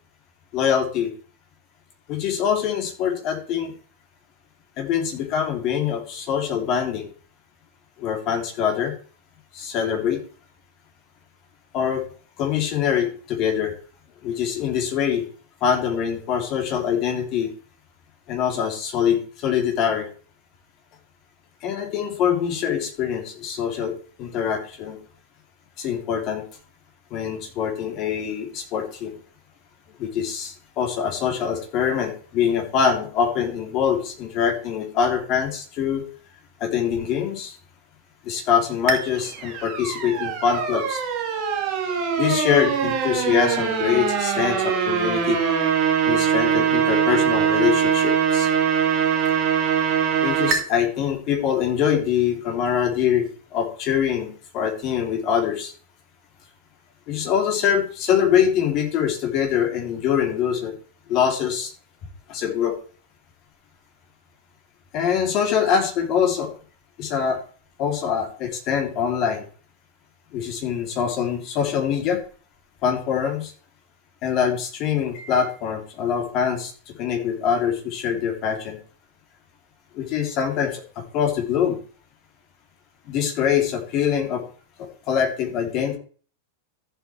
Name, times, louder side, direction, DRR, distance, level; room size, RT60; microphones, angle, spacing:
voice 1, 0.5-1.1 2.1-3.7 4.8-7.1 8.0-8.9 9.5-10.2 11.7-12.0 12.4-13.7 14.2-15.2 15.6-17.5 18.3-20.1 21.6-23.9 24.2-25.0 25.8-26.4 27.1-29.1 30.0-36.0 36.6-37.6 38.2-41.0 42.2-45.4 46.0-48.5 50.2-53.3 53.5-55.7 57.1-60.7 61.1-61.7 62.3-62.8 64.9-66.5 67.0-67.4 67.8-69.4 70.3-72.2 72.8-73.5 74.2-76.7 77.0-78.8 79.9-80.8 81.1-81.8 83.1-84.4 85.1-86.0, left 8 dB, 40° left, 3 dB, 3.1 m, -24 dB
sound 1, 38.9-50.6, right 7 dB, 35° right, 2.6 m, -22 dB
14.5 x 7.7 x 3.3 m, 0.41 s
figure-of-eight pair, 90°, 0 cm